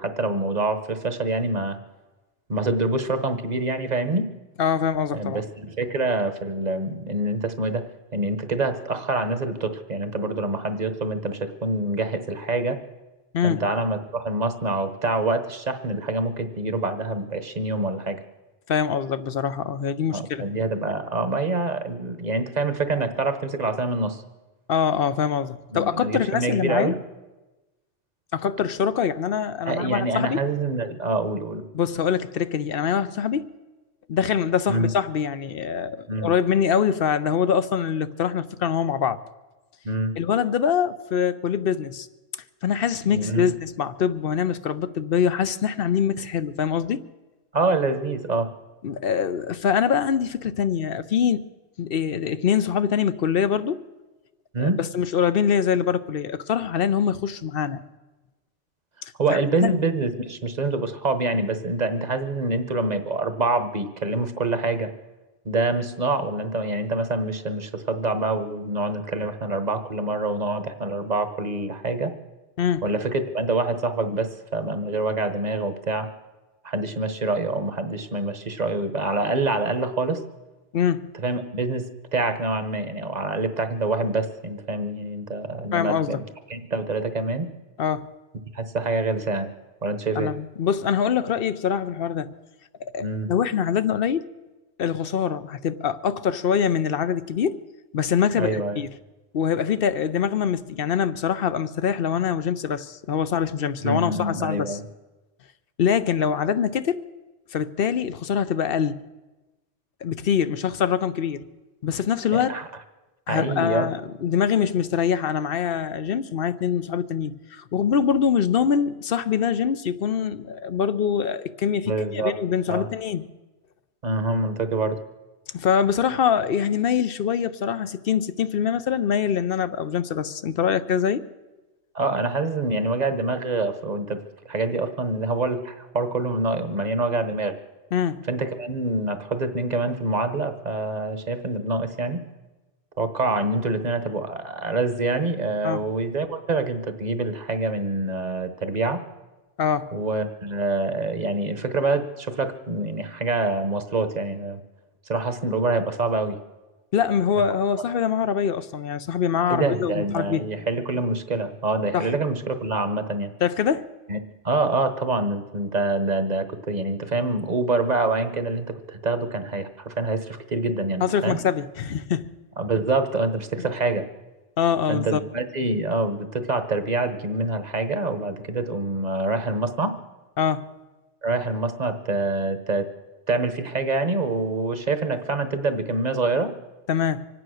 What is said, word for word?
حتى لو الموضوع ف فشل يعني ما ما تضربوش في رقم كبير يعني فاهمني؟ اه فاهم قصدك آه، طبعا. بس الفكرة في ال إن أنت اسمه إيه ده، إن أنت كده هتتأخر على الناس اللي بتطلب، يعني أنت برضه لمّا حد يطلب أنت مش هتكون مجهّز الحاجة، فأنت امم على ما تروح المصنع وبتاع ووقت الشحن الحاجة ممكن تيجي له بعدها بعشرين يوم والّا حاجة. فاهم قصدك بصراحة، اه هي دي آه، مشكلة. فدي هتبقى آه، ما هي ال يعني أنت فاهم الفكرة إنك تعرف تمسك العصاية من النُص، اه اه فاهم قصدك. طب ما اكتر تجيبش الناس كمية اللي كبيرة أوي. معايا، اكتر الشركاء، يعني انا انا أ معايا واحد يعني أنا صاحبي. حاسس إن ال آه، قُل، قُل. بص هقول لك التركه دي، انا معايا واحد صاحبي داخل، ده صاحبي إمم، صاحبي يعني آه، قريب إمم، مني قوي، فده هو ده اصلا اللي اقترحنا الفكره ان هو مع بعض. إمم، الولد ده بقى في كليه بيزنس، فانا حاسس ميكس إمم. بيزنس مع طب وهنعمل سكرابات طبيه، حاسس ان احنا عاملين ميكس حلو، فاهم قصدي؟ آه، لذيذ آه. آه، فانا بقى عندي فكره تانية في آه، اتنين صحابي تاني من الكليه برضو، بس إمم. مش قريبين ليا زي اللي بره الكليه، اقترحوا عليا ان هم يخشوا معانا. هو الbusiness فانا business مش مش لازم تبقوا صحاب يعني، بس أنت أنت حاسس إن أنتم لمّا يبقوا أربعة بيتكلموا في كل حاجة، ده مش صداع؟ والّا أنت يعني أنت مثلًا مش مش هتصدّع بقى ونقعد نتكلم إحنا الأربعة كل مرة ونقعد إحنا الأربعة كل حاجة، والّا امم فكرة تبقى أنت وواحد صاحبك بس فبقى من غير وجع دماغ وبتاع، ما حدش يمشّي رأيه أو ما حدش ما يمشّيش رأيه، ويبقى على الأقل على الأقل خالص امم أنت فاهم الbusiness بتاعك نوعًا ما يعني، أو على الأقل بتاعك أنت وواحد بس، أنت فاهم يعني أنت فاهم إنما ت قصدك. بتاعك أنت وتلاتة كمان، اه دي حاسسها حاجة غلسة يعني، والّا أنت شايف انا إيه؟ بص انا هقول لك رايي بصراحه في الحوار ده. لو إمم. احنا عددنا قليل الخساره هتبقى اكتر شويه من العدد الكبير، بس المكسب هيبقى أيوه، أيوه. كبير. وهيبقى في تا- دماغنا مست... يعني انا بصراحه هبقى مستريح لو انا وجيمس بس، هو صاحبي اسمه جيمس، لو انا وصاحب إمم، صاحب أيوه، بس. أيوه. لكن لو عددنا كتر فبالتالي الخساره هتبقى اقل بكتير، مش هخسر رقم كبير، بس في نفس آآ الوقت ح حقيقي هبقى آه. دماغي مش مستريحه، انا معايا جيمس ومعايا اتنين من صحابي التانيين. وخد بالك برضه مش ضامن صاحبي ده جيمس يكون برضه الكيمياء فيه كيمياء بيني وبين بالضبط صحابي آه. التانيين. أها، منطقي برضه. فبصراحه يعني مايل شويه بصراحه ستين ستين في المية مثلا، مايل لان انا ابقى وجيمس بس. انت رايك كده زي؟ آه، أنا حاسس إن يعني وجع الدماغ ف وأنت في الحاجات دي أصلًا إن هو الحوار كله من مليان وجع دماغ، امم فأنت كمان هتحط اتنين كمان في المعادلة، فشايف إن بناقص يعني. أتوقع إن أنتم الاتنين هتبقوا ألذ يعني، آآ اه وزي ما قُلت لك أنت تجيب الحاجة من آه، التربيعة، اه و آآ يعني الفكرة بقى تشوف لك يعني حاجة مواصلات يعني، أنا بصراحة حاسس إن الأوبر هيبقى صعب أوي. لا ما هو هو صاحبي ده معاه عربيه اصلا، يعني صاحبي معاه إيه ده؟ عربيه ده وبنتحرك ده بيها. يحل كل المشكلة، آه، ده يحل لك صح، المشكلة كلها عامةً يعني. شايف كده؟ يعني آه، آه طبعًا أنت أنت ده ده كنت يعني أنت فاهم أوبر بقى أو أيًا كان اللي أنت كنت هتاخده كان هي حرفيًا هيصرف كتير جدًا يعني أنت هصرف فاهم؟ مكسبي. آه بالضبط آه، أنت مش هتكسب حاجة. اه اه فأنت بالظبط. دلوقتي آه، بتطلع التربيعة تجيب منها الحاجة وبعد كده تقوم رايح المصنع، اه رايح المصنع ت ت تعمل فيه الحاجة يعني، وشايف إنك فعلًا تبدأ بكمية صغيرة. تمام.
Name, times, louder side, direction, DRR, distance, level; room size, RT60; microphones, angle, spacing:
voice 1, 0.0-1.8 2.5-4.3 5.1-7.8 8.1-12.8 13.4-18.2 20.1-24.2 25.7-27.0 29.6-31.6 34.7-34.9 36.1-36.3 39.8-40.2 43.1-43.5 47.5-48.5 54.5-54.8 59.2-64.9 65.4-72.1 72.8-76.1 76.6-80.2 81.2-86.2 86.5-87.5 88.5-89.5 89.8-90.3 93.0-93.3 98.3-98.8 103.8-104.8 112.3-112.6 113.3-113.9 121.9-122.4 122.7-122.9 124.0-125.0 131.9-137.6 138.3-142.2 143.0-149.0 149.9-154.6 155.1-156.4 159.5-163.3 164.1-164.2 164.4-171.4 172.6-174.1 174.9-180.0 181.2-182.9 183.3-186.5, right 2 dB, 40° right, 9 dB, 1.1 m, -26 dB
voice 2, 4.6-5.4 13.3-13.6 18.7-20.5 24.7-27.0 28.3-30.4 31.7-33.5 34.1-39.2 40.2-42.1 42.6-47.0 48.8-51.4 51.8-53.9 54.6-57.8 59.3-59.7 72.6-72.9 80.7-81.1 85.7-86.2 87.8-88.1 90.2-92.3 92.8-94.2 94.8-97.6 97.9-98.9 99.3-104.8 105.8-107.1 107.5-109.0 110.0-111.4 111.8-112.5 113.3-123.3 125.5-131.2 137.9-138.3 145.6-145.8 149.6-149.9 156.9-160.5 161.9-162.1 163.4-163.9 171.0-172.3 174.6-175.2 180.4-180.7 186.9-187.3, left 8 dB, 60° left, 14 dB, 0.8 m, -24 dB
25.0 x 9.1 x 6.4 m, 1.1 s
omnidirectional pair, 1.2 m